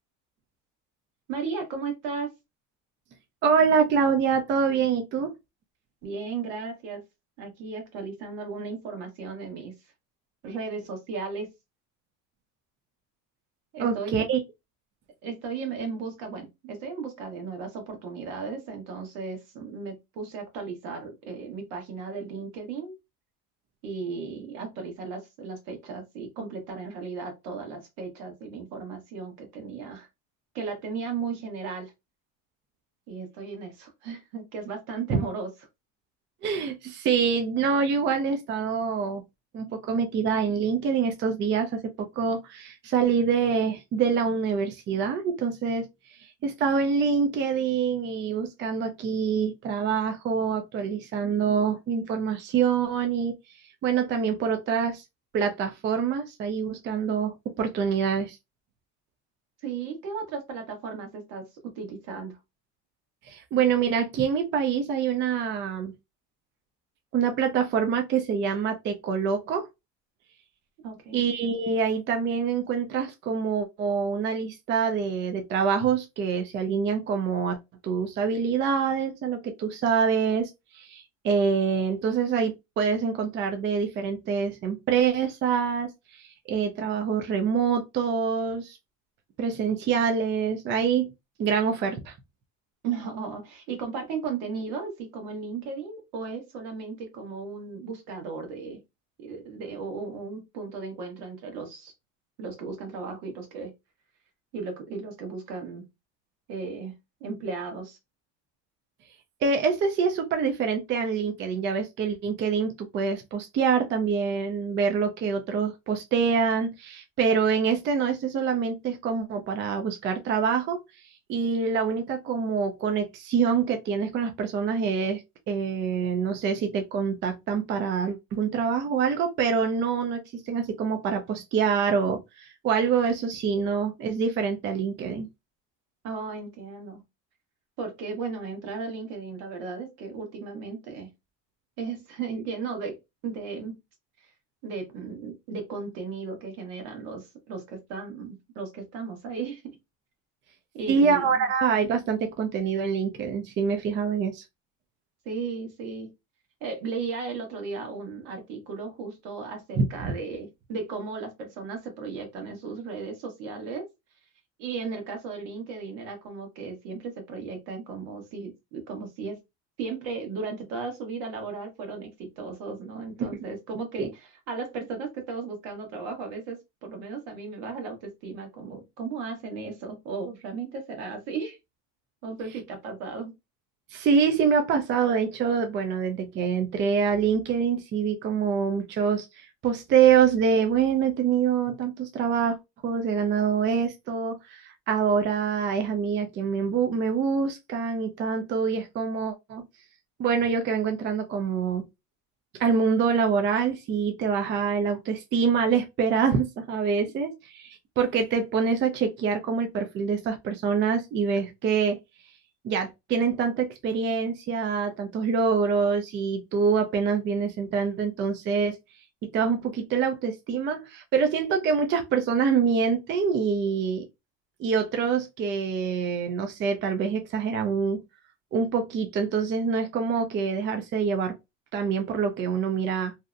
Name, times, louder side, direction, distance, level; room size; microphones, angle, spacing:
voice 1, 1.3-2.3 6.0-7.0 7.4-9.7 10.4-11.5 13.7-14.2 15.2-22.9 23.8-30.1 30.5-31.9 33.1-35.5 59.6-62.4 70.8-71.3 92.8-98.8 99.2-101.9 102.4-103.7 104.5-105.9 106.5-106.9 107.2-108.0 136.0-137.0 137.8-141.1 141.8-143.0 143.2-143.8 144.2-144.3 144.6-149.8 150.7-151.5 155.2-156.1 156.6-163.9 164.6-169.4 169.8-181.6 182.2-183.3, right 5 dB, 75° right, 1.1 m, -35 dB
voice 2, 3.4-5.3 13.8-14.4 35.1-35.2 36.4-39.2 39.5-41.7 42.0-45.9 46.2-53.3 53.8-55.0 55.3-58.4 63.2-65.9 67.1-69.7 71.1-77.6 77.8-85.9 86.2-88.8 89.4-91.1 91.4-92.1 109.4-120.8 121.3-135.3 150.9-154.4 159.8-160.1 173.2-173.3 174.0-174.1 183.9-192.6 192.8-199.6 200.2-201.9 202.6-212.0 212.6-218.8 219.2-224.1 224.6-228.0 228.5-231.4 231.7-233.1, right 6 dB, 35° right, 0.4 m, -25 dB
2.7 x 2.0 x 2.4 m
supercardioid pair, 115°, 34 cm